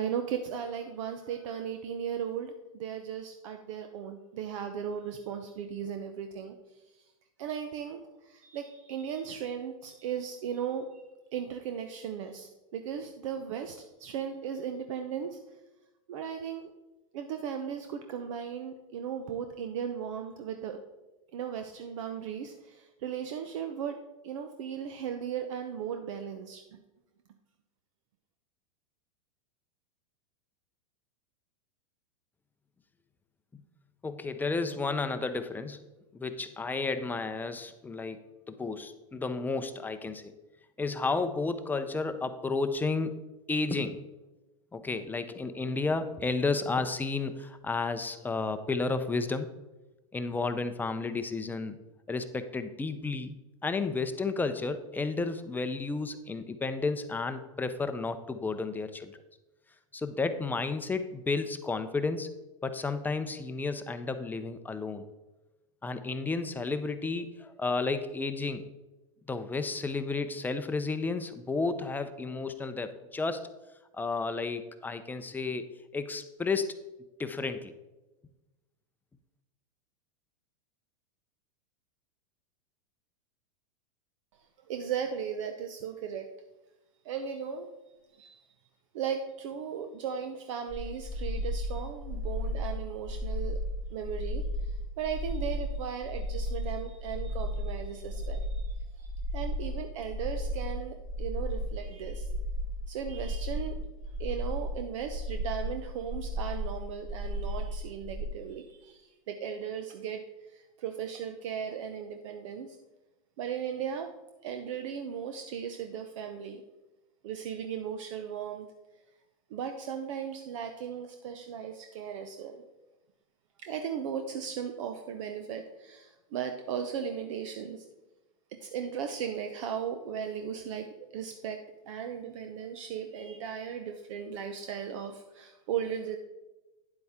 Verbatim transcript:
You know, kids are like once they turn eighteen year old, they are just at their own. They have their own responsibilities and everything. And I think like Indian strength is, you know, interconnectionness because the West strength is independence. But I think if the families could combine, you know, both Indian warmth with the, you know, Western boundaries, relationship would, you know, feel healthier and more balanced. Okay, there is one another difference which I admire like the most, the most I can say, is how both culture approaching aging. Okay, like in India, elders are seen as a pillar of wisdom, involved in family decision, respected deeply, and in Western culture, elders values independence and prefer not to burden their children. So that mindset builds confidence, but sometimes seniors end up living alone. An Indian celebrity uh, like aging, the West celebrates self resilience. Both have emotional depth, just uh, like I can say expressed differently. Exactly, that is so correct. And you know, like true joint families create a strong bond and emotional memory, but I think they require adjustment and, and compromises as well. And even elders can, you know, reflect this. So in Western, you know, in West, retirement homes are normal and not seen negatively. Like elders get professional care and independence. But in India, elderly most stays with the family, receiving emotional warmth but sometimes lacking specialized care as well. I think both systems offer benefit but also limitations. It's interesting like how values like respect and independence shape entire different lifestyle of older gen-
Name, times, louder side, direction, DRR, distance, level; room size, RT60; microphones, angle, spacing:
voice 1, 0.0-6.6 7.4-15.4 16.1-16.7 17.1-20.8 21.3-24.0 24.2-26.8 84.7-86.3 87.0-87.7 88.1-88.6 88.9-93.6 93.9-94.4 95.0-99.1 99.3-102.3 102.9-103.8 104.2-112.8 113.4-114.1 114.4-116.6 117.2-118.7 119.5-122.6 123.6-127.8 128.6-131.6 131.9-136.2, right 8 dB, 65° right, 6 dB, 0.8 m, -37 dB
voice 2, 34.0-35.8 36.1-40.3 40.8-43.2 43.5-44.0 44.7-49.5 50.1-51.8 52.1-53.3 53.6-59.2 59.9-62.3 62.6-65.1 65.8-68.7 69.3-73.5 73.9-75.6 75.9-76.8 77.2-77.7, left 3 dB, 10° left, 9 dB, 0.6 m, -32 dB
sound 1, 90.7-108.3, equal, 40° right, 3.0 m, -34 dB
9.7 x 7.7 x 3.6 m, 1.1 s
hypercardioid pair, 120°, 17 cm